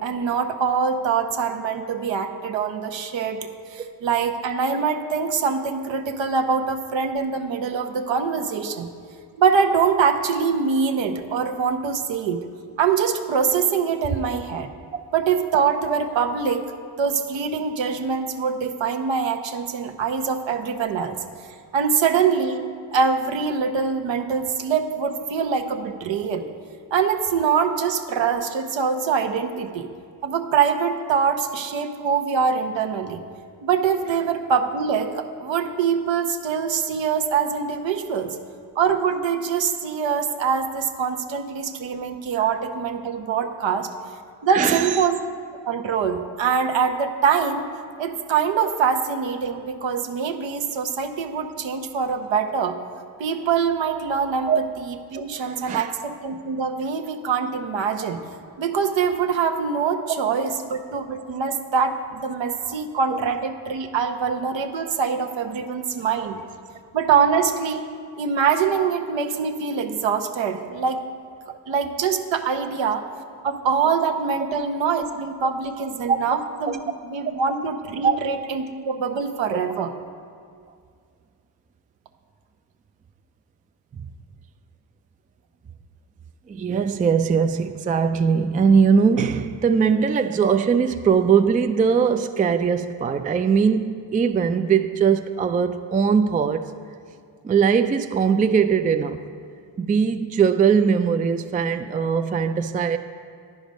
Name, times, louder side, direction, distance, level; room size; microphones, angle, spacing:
voice 1, 0.0-8.9 9.4-12.4 12.8-14.7 15.1-16.7 17.0-21.2 21.7-22.6 22.9-26.5 26.9-29.9 30.2-33.2 33.6-38.4 38.8-43.9 44.4-45.2 45.7-47.7 48.0-52.7 53.2-54.5 55.1-58.2 58.6-66.4 66.9-67.8 68.2-71.0 71.7-73.1 73.4-79.9, right 6 dB, 70° right, 0.9 m, -24 dB
voice 2, 44.5-45.0 54.5-54.6 55.4-55.9 62.6-62.8 76.1-76.2 77.2-77.3 78.0-78.2 86.5-96.7 97.4-99.2 99.8-103.0, right 6 dB, 20° right, 0.3 m, -20 dB
10.5 x 5.0 x 5.2 m
supercardioid pair, 55°, 47 cm